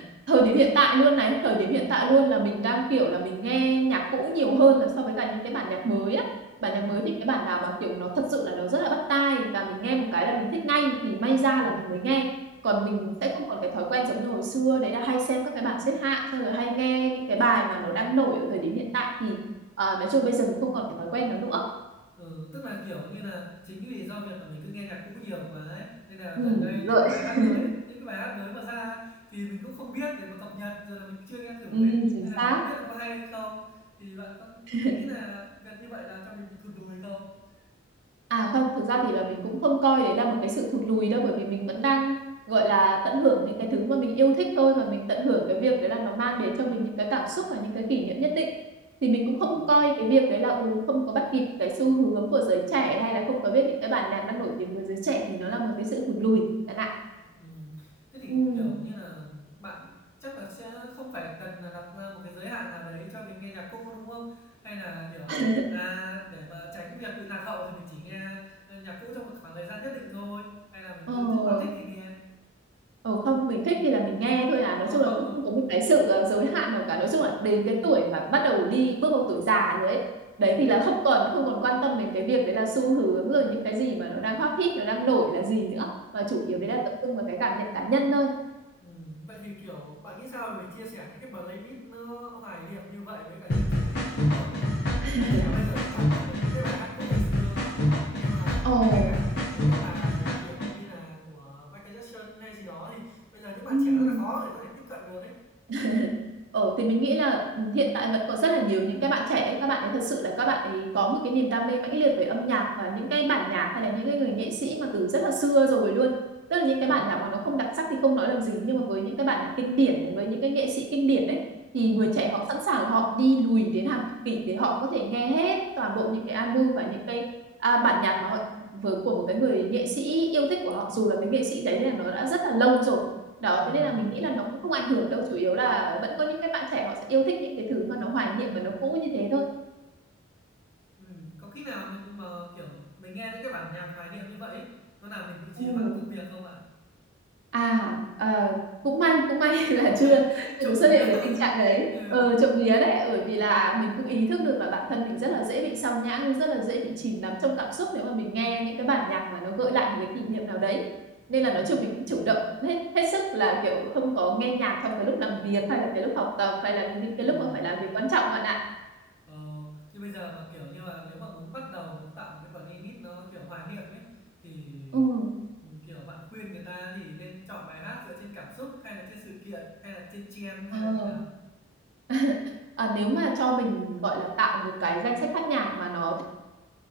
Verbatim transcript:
Thời điểm hiện tại luôn này, thời điểm hiện tại luôn là mình đang, kiểu là, mình nghe nhạc cũ nhiều hơn là so với cả những cái bản nhạc mới á. Bản nhạc mới thì cái bản nào mà, kiểu, nó thật sự là nó rất là bắt tai và mình nghe một cái là mình thích ngay thì may ra là mình mới nghe. Còn mình sẽ không còn cái thói quen giống như hồi xưa đấy là hay xem các cái bảng xếp hạng, xong rồi hay nghe những cái bài mà nó đang nổi ở thời điểm hiện tại thì, ờ, nói chung bây giờ mình không còn cái thói quen đó nữa. Ừ, tức là, kiểu như là, chính vì do việc là mình cứ nghe nhạc cũ nhiều quá ấy, nên là gần đây Ừm, những rồi. cái bài hát mới những cái bài hát mới mà ra thì mình cũng không biết để mà cập nhật, rồi là mình chưa nghe thử ấy, Ừm, chính nên là không biết xác. là có hay hay không. Thì bạn có nghĩ là việc như vậy làm cho mình bị thụt lùi không? À, không, thực ra thì là mình cũng không coi đấy là một cái sự thụt lùi đâu, bởi vì mình vẫn đang, gọi là, tận hưởng những cái thứ mà mình yêu thích thôi, và mình tận hưởng cái việc đấy là nó mang đến cho mình những cái cảm xúc và những cái kỷ niệm nhất định. Thì mình cũng không coi cái việc đấy là, ừ, không có bắt kịp cái xu hướng của giới trẻ, hay là không có biết những cái bản nhạc đang nổi tiếng với giới trẻ thì nó là một cái sự thụt lùi bạn ạ. Ừm, thế thì, kiểu Ừm. như là, bạn chắc là sẽ không phải cần là đặt ra một cái giới hạn nào đấy cho việc nghe nhạc cũ, đúng không? Hay là, kiểu, à, để mà tránh việc bị lạc hậu thì mình chỉ nghe, ơ, nhạc cũ trong một khoảng thời gian nhất định thôi, hay là mình Ờ. cứ lúc nào thích thì nghe? Ờ, không, mình thích thì là mình nghe thôi à, nói chung là cũng không có một cái sự, ờ, giới hạn nào cả. Nói chung là đến cái tuổi mà bắt đầu đi bước vào tuổi già rồi ấy, đấy thì là không còn không còn quan tâm đến cái việc đấy là xu hướng, rồi những cái gì mà nó đang hot hit, nó đang nổi là gì nữa, mà chủ yếu đấy là tập trung vào cái cảm nhận cá nhân thôi. Ừm, vậy thì, kiểu, bạn nghĩ sao về chia sẻ những cái playlist nó hoài niệm như vậy với cả những người cũ không? Kiểu, trẻ bây giờ cũng toàn bật những cái bài hát cũ ngày xưa, nhưng mà kể cả Ồ. những cái bài kiểu như là của Michael Jackson hay gì đó thì bây giờ những bạn trẻ rất là khó Ừm. để có thể tiếp cận được ấy. Ờ, thì mình nghĩ là, ừm, hiện tại vẫn có rất là nhiều những cái bạn trẻ ấy, các bạn ấy thật sự là các bạn ấy có một cái niềm đam mê mãnh liệt về âm nhạc và những cái bản nhạc hay là những cái người nghệ sĩ mà từ rất là xưa rồi luôn. Tức là những cái bản nhạc mà nó không đặc sắc thì không nói làm gì, nhưng mà với những cái bản nhạc kinh điển, với những cái nghệ sĩ kinh điển ấy, thì người trẻ họ sẵn sàng họ đi lùi đến hàng thập kỷ để họ có thể nghe hết toàn bộ những cái album và những cái, a, bản nhạc mà họ với của một cái người nghệ sĩ yêu thích của họ, dù là cái nghệ sĩ đấy là nó đã rất là lâu rồi. Đó, thế nên là mình nghĩ là nó cũng không ảnh hưởng đâu, chủ yếu là vẫn có những cái bạn trẻ họ sẽ yêu thích những cái thứ mà nó hoài niệm và nó cũ như thế thôi. Ừm, có khi nào mình mà, kiểu, mình nghe những cái bản nhạc hoài niệm như vậy ấy, nó làm mình bị trì hoãn công Ừm. việc không bạn? À, ờ, cũng may cũng may là chưa chưa Trộm xuất vía. hiện cái tình trạng đấy. Ừ. Ờ, trộm vía đấy, bởi vì là mình cũng ý thức được là bản thân mình rất là dễ bị xao nhãng, rất là dễ bị chìm đắm trong cảm xúc nếu mà mình nghe những cái bản nhạc mà nó gợi lại một cái kỷ niệm nào đấy. Nên là nói chung mình cũng chủ động hết hết sức là, kiểu, không có nghe nhạc trong cái lúc làm việc, hay là cái lúc học tập, hay là những cái lúc mà phải làm việc quan trọng bạn ạ. Ờ, thế bây giờ mà, kiểu như là, nếu mà muốn bắt đầu muốn tạo một cái playlist nó, kiểu, hoài niệm ấy, thì, Ừm. ừm, kiểu, bạn khuyên người ta thì nên chọn bài hát dựa trên cảm xúc hay là trên sự kiện, hay là trên trend, hay là như Ờ. nào? À, nếu mà cho mình, gọi là, tạo một cái danh sách phát nhạc mà nó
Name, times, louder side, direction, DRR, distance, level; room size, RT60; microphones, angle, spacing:
voice 1, 0.3-6.3 6.6-12.3 12.6-19.4 19.8-21.6 26.4-27.6 31.7-32.6 34.7-35.0 38.3-42.1 42.5-48.5 49.0-56.9 58.3-58.7 65.3-65.6 71.1-71.6 73.0-75.1 75.4-80.0 80.4-85.9 86.1-88.3 95.0-95.5 98.6-99.1 103.7-104.2 105.7-106.2 106.5-116.1 116.5-121.4 121.7-127.2 127.6-128.4 128.7-133.0 133.4-139.5 145.6-146.0 147.5-148.6 148.8-160.8 161.3-168.6 174.9-175.3 180.7-181.1 182.1-182.4 182.8-186.2, right 3 dB, 65° right, 2 dB, 0.4 m, -25 dB
voice 2, 6.5-7.0 11.6-11.8 12.9-13.1 17.7-18.1 22.2-33.6 34.0-34.6 34.9-37.3 49.3-49.7 57.4-72.2 74.5-75.5 77.4-77.9 80.4-80.6 86.4-86.6 88.8-97.8 98.2-105.3 116.8-117.0 121.8-122.1 133.5-134.2 141.0-144.7 145.0-146.6 150.0-152.2 156.8-157.0 161.4-161.7 165.3-165.4 167.1-167.7 169.3-174.1 174.4-175.1 175.6-181.2, equal, 15° left, -4 dB, 0.6 m, -40 dB
sound 1, 93.5-100.7, left 1 dB, 55° left, 0.5 m, -27 dB
4.7 x 2.2 x 2.6 m, 1.0 s
head